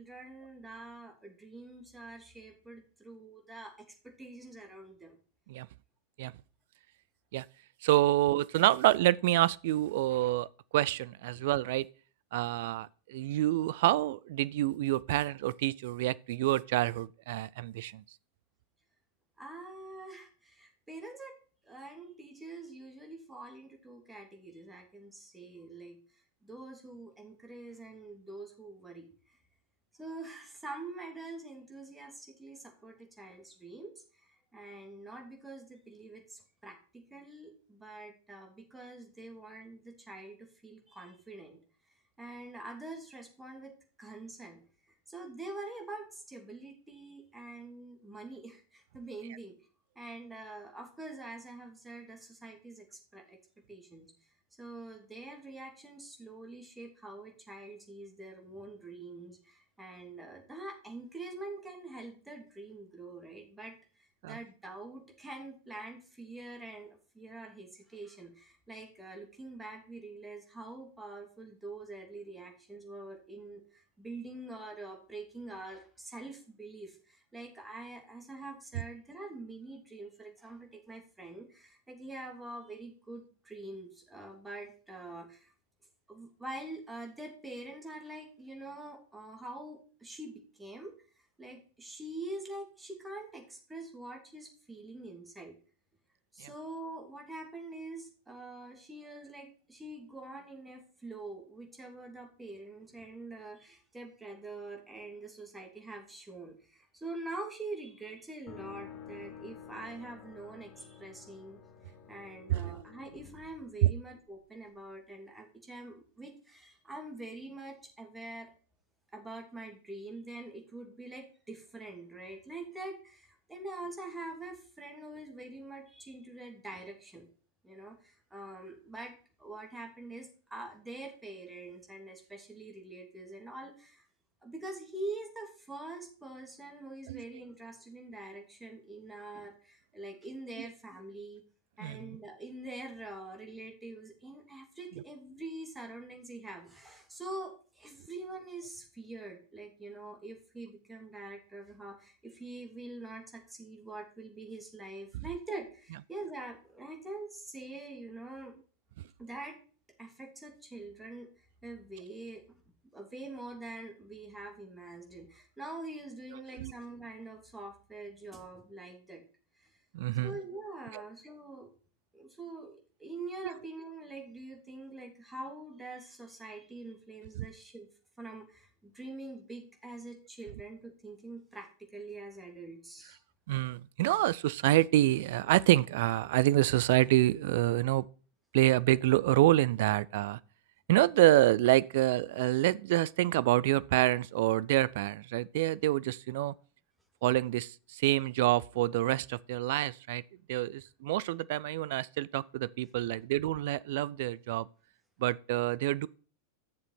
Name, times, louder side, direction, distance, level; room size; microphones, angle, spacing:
voice 1, 0.0-5.2 19.4-21.4 21.6-26.0 26.4-29.4 29.9-41.6 42.2-43.7 44.0-44.6 45.1-49.5 49.9-53.4 53.7-54.1 54.6-63.8 64.2-85.5 86.1-90.9 91.4-95.5 96.3-111.6 112.1-118.5 119.1-127.3 127.6-134.0 134.4-141.4 141.8-158.5 159.2-159.6 160.0-162.6 162.8-169.2 169.6-169.7 170.2-171.7 172.1-177.9 178.2-183.2, right 2 dB, 10° right, 2.9 m, -45 dB
voice 2, 7.8-10.5 10.7-11.9 12.3-18.0 64.2-64.4 96.4-96.5 112.5-112.8 113.8-113.9 137.1-137.2 141.8-142.1 155.1-155.2 166.6-166.7 169.9-170.4 170.9-171.0 177.4-177.5 183.5-188.0 188.5-190.4 190.9-196.5 197.2-200.2 200.5-204.7 205.2-206.1, right 16 dB, 55° right, 0.4 m, -27 dB
sound 1, 108.5-114.4, left 7 dB, 40° left, 2.2 m, -51 dB
11.5 x 6.9 x 4.2 m
figure-of-eight pair, 90°, 0 cm